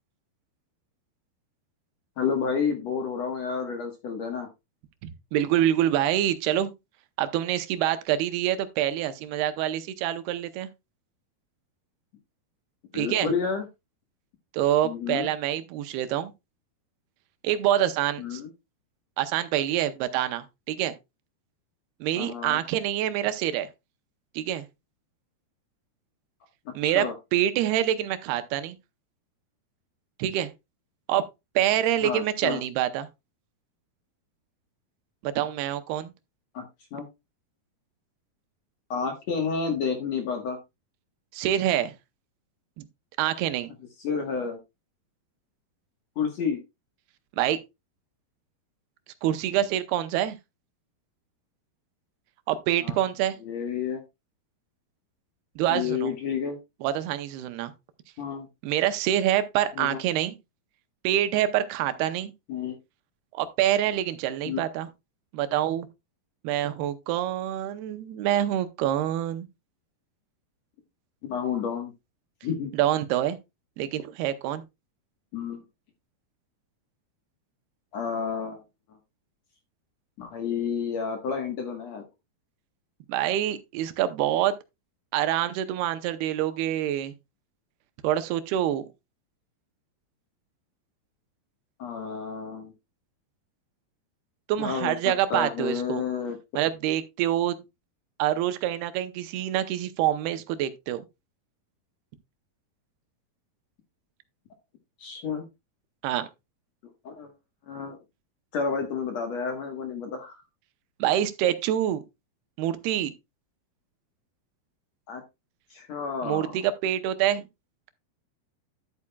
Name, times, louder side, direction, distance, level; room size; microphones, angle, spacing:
voice 1, 2.2-4.5 12.9-13.6 14.8-15.3 18.2-18.5 22.2-22.6 26.7-27.1 32.0-32.6 36.5-36.7 36.9-37.1 38.9-40.6 44.0-44.6 46.2-46.6 52.8-52.9 53.5-54.0 55.7-56.6 58.2-58.5 59.8-60.0 62.5-62.8 64.5-64.6 71.2-71.9 72.4-72.7 75.3-75.6 77.9-78.6 80.2-82.0 91.8-92.7 94.6-94.9 95.3-96.4 105.0-105.5 107.0-107.3 107.7-108.0 108.5-110.4 115.1-115.2 115.7-116.5, left 6 dB, 60° left, 2.0 m, -30 dB
voice 2, 5.0-6.7 7.2-10.7 12.9-13.3 14.5-16.3 17.4-18.4 19.2-21.0 22.0-23.7 24.3-24.7 26.7-27.1 27.3-28.8 30.2-30.5 31.1-31.2 31.6-33.1 35.2-36.1 41.3-41.9 42.8-42.9 43.2-43.7 47.4-47.6 49.2-50.4 52.5-53.4 55.6-56.1 56.8-57.7 58.6-60.4 61.0-62.3 63.3-64.9 65.3-65.9 66.4-69.5 72.7-73.4 73.8-74.6 83.1-84.6 85.1-87.1 88.0-88.8 94.5-96.0 96.6-97.6 98.2-101.1 106.0-106.3 111.0-112.0 112.6-113.1 116.2-117.5, right 12 dB, 85° right, 2.8 m, -26 dB
11.0 x 8.4 x 2.3 m
omnidirectional pair, 4.5 m